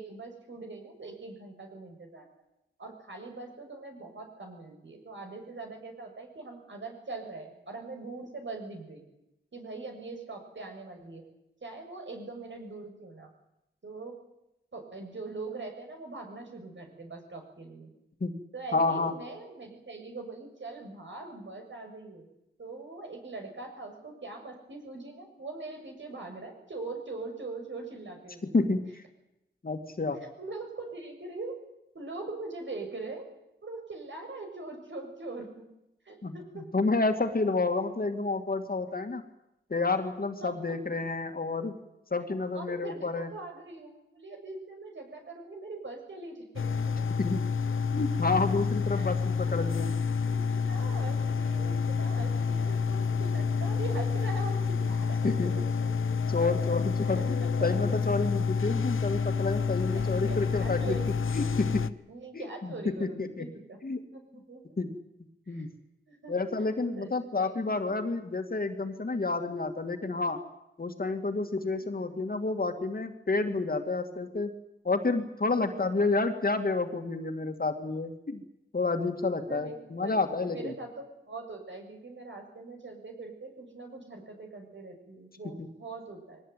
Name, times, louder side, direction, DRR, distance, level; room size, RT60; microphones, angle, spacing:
voice 1, 0.0-2.3 2.8-9.0 9.5-11.2 11.6-13.3 13.8-14.2 14.7-17.9 18.5-22.3 22.6-28.5 30.4-31.6 31.9-33.3 33.6-35.7 36.1-36.7 40.4-40.6 42.5-47.1 48.9-49.6 50.3-56.0 56.4-56.6 57.0-58.5 59.7-61.0 62.1-63.8 64.1-64.7 65.5-65.7 66.1-67.5 71.8-71.9 75.4-75.8 79.5-86.4, right 3 dB, 65° right, 3 dB, 6.9 m, -42 dB
voice 2, 18.7-19.1 28.5-28.8 29.6-30.2 36.2-36.4 36.7-39.2 39.7-41.7 42.1-43.3 47.2-47.4 47.9-49.9 55.2-55.5 56.3-60.9 61.3-61.8 62.3-62.7 63.0-63.5 63.8-64.0 64.8-64.9 65.5-65.7 66.3-70.4 70.8-74.5 74.8-78.4 78.7-80.7, left 3 dB, 45° left, 6 dB, 2.5 m, -29 dB
sound 1, 46.6-61.9, left 5 dB, 75° left, 0.9 m, -28 dB
22.5 x 18.5 x 9.4 m, 0.87 s
wide cardioid pair, 85°, 21 cm